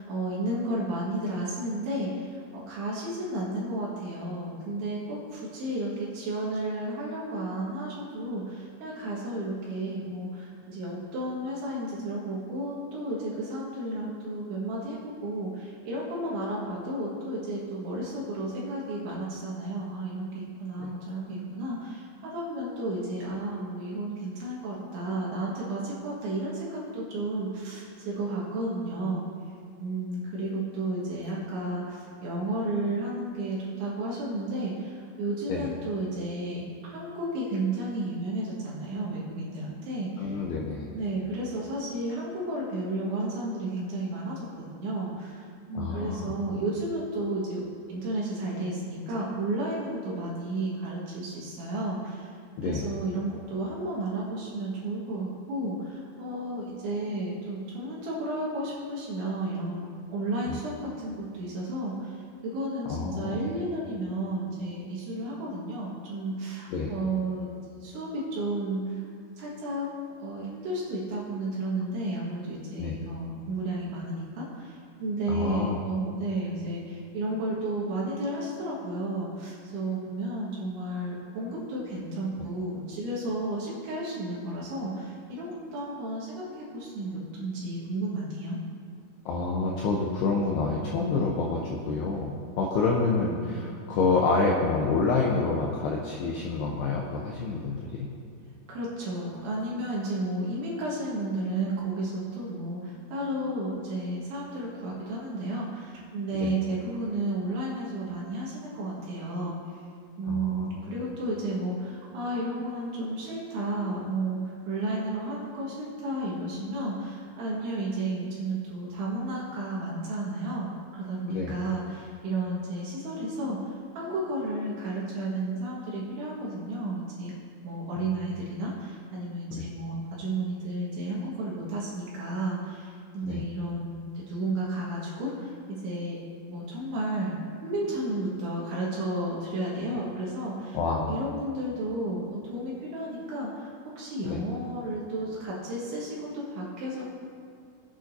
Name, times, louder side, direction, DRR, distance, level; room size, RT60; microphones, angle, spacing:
voice 1, 0.0-29.3 29.8-40.3 40.9-47.6 47.9-59.8 60.1-67.5 67.8-69.1 69.4-69.9 70.2-88.6 98.7-109.8 110.2-127.3 127.6-136.2 136.5-137.3 137.6-140.8 141.1-147.1, right 1 dB, 70° right, -6 dB, 3.8 m, -32 dB
voice 2, 40.2-40.9 45.7-46.4 52.6-52.8 60.5-60.6 62.9-63.4 66.7-66.9 72.8-73.0 75.3-75.8 89.3-98.1 106.3-106.5 110.3-111.0 121.3-121.6 128.0-128.1 129.5-129.6 133.2-133.4 140.7-141.2 144.2-144.4, left 4 dB, 90° left, -2 dB, 2.3 m, -28 dB
20.5 x 9.2 x 2.7 m, 2.5 s
omnidirectional pair, 5.9 m